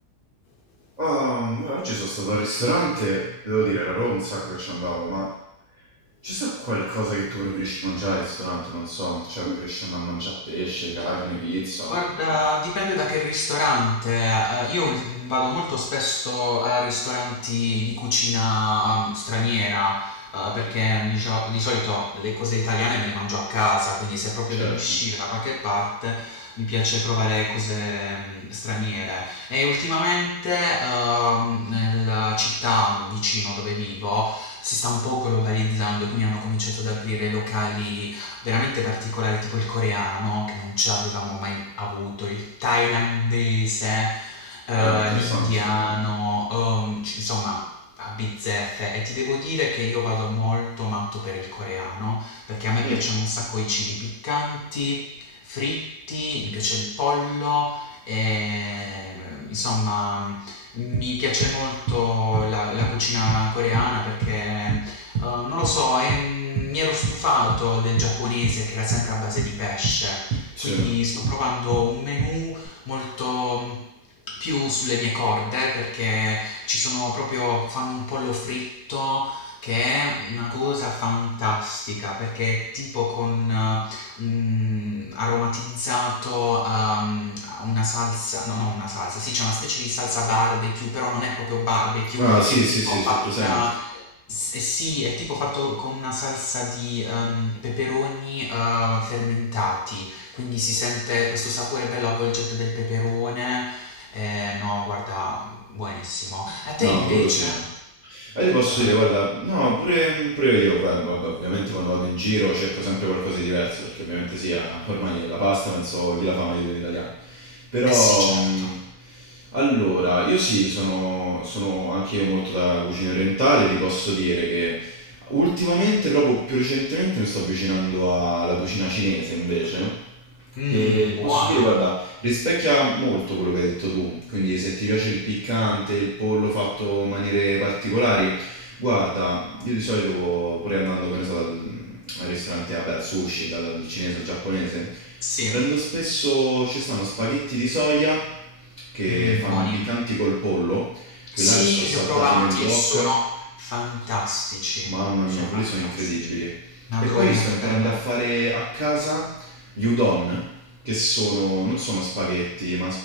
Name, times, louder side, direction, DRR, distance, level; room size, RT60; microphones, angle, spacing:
voice 1, 1.0-5.3 6.2-11.9 24.5-24.8 44.8-45.5 52.8-53.0 70.6-70.9 92.2-93.6 106.8-107.6 108.0-130.0 130.7-148.3 148.6-153.1 154.8-160.5 160.8-162.9, right 1 dB, 40° right, -8 dB, 0.6 m, -24 dB
voice 2, 11.9-47.7 48.0-73.9 74.3-107.6 108.7-108.9 117.9-118.7 130.6-131.7 145.2-145.6 149.1-149.9 151.3-153.3 153.6-155.0 155.3-156.1 156.9-158.0, left 3 dB, 70° left, -2 dB, 1.2 m, -25 dB
sound 1, 60.9-61.6 61.9-62.1 62.3-63.0 63.3-64.4 64.7-65.4 65.6-66.3 66.6-66.8 67.0-67.7 68.0-69.1 69.4-70.5 70.8-71.9 72.2-72.7, right 5 dB, 70° right, 1.1 m, -26 dB
3.1 x 2.9 x 3.1 m, 0.82 s
omnidirectional pair, 1.7 m